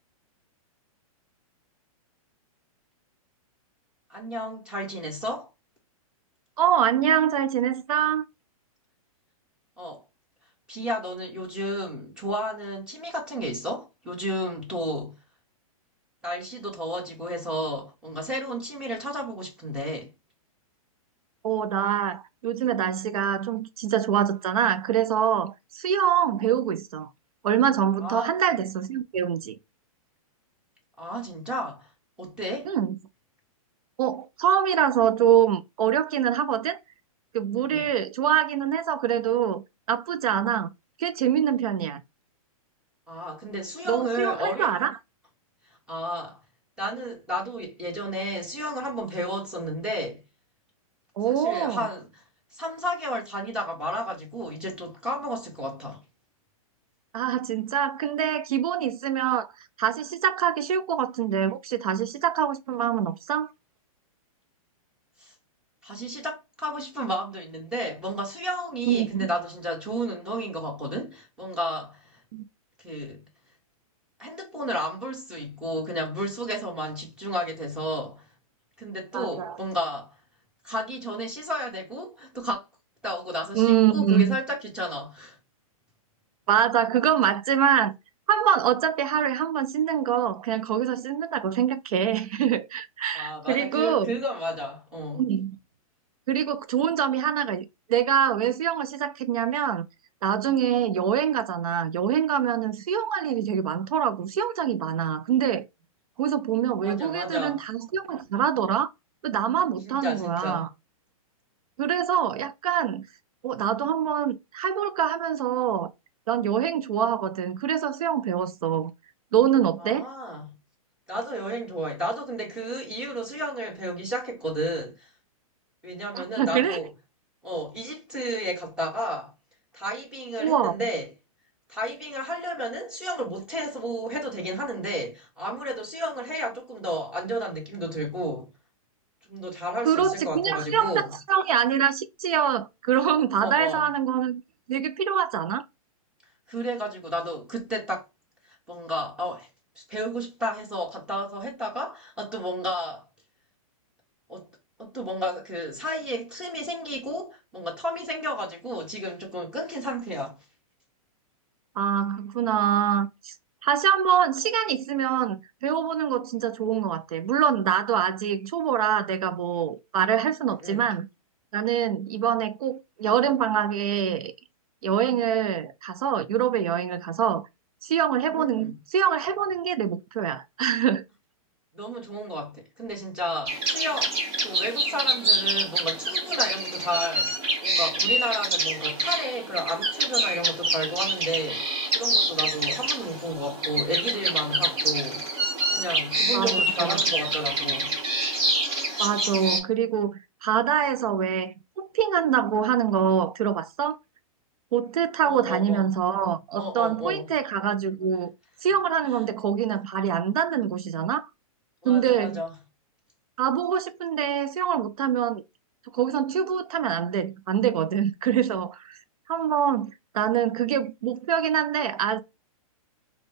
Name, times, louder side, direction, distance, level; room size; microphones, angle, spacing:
voice 1, 4.1-5.5 9.8-10.0 10.7-15.1 16.2-20.1 28.0-28.3 31.0-31.9 32.2-32.7 37.7-37.9 43.1-44.7 45.9-46.4 46.8-50.2 51.3-52.2 52.5-56.0 65.2-65.3 65.8-72.2 72.8-73.2 74.2-78.2 78.8-80.1 80.6-82.7 83.0-85.4 93.1-95.2 106.8-107.6 109.9-110.7 119.8-120.5 121.1-125.1 125.8-126.9 127.4-129.3 129.7-131.1 131.7-138.5 139.3-141.1 143.4-143.9 146.5-148.0 148.7-149.5 149.8-153.0 154.3-154.5 154.8-160.4 170.6-170.8 178.3-178.7 181.7-184.2 184.4-187.3 187.6-191.6 191.9-195.2 195.7-198.0 205.2-205.9 206.6-207.3 211.8-212.5, equal, 5° right, 1.3 m, -32 dB
voice 2, 6.6-8.2 21.4-27.1 27.4-29.6 32.7-33.0 34.0-36.8 37.3-39.6 39.9-40.7 41.0-42.0 43.9-45.0 51.2-51.9 57.1-59.5 59.8-63.5 68.9-69.3 72.3-72.4 79.1-79.6 83.5-84.4 86.5-87.9 88.3-94.1 95.1-95.6 96.3-99.9 100.2-105.6 106.2-108.9 109.2-110.7 111.8-113.0 113.4-115.9 116.3-118.9 119.3-120.1 126.1-126.8 130.4-130.8 139.9-144.4 144.7-145.6 161.8-163.3 163.6-171.1 171.5-174.3 174.8-177.4 177.8-181.0 196.3-197.0 199.0-204.0 204.7-208.3 208.6-211.3 211.8-212.4 213.4-215.4 215.9-219.0 219.3-222.2, right 9 dB, 75° right, 0.5 m, -25 dB
sound 1, 183.5-199.6, right 2 dB, 30° right, 1.4 m, -26 dB
4.1 x 2.2 x 3.2 m
hypercardioid pair, 150°, 19 cm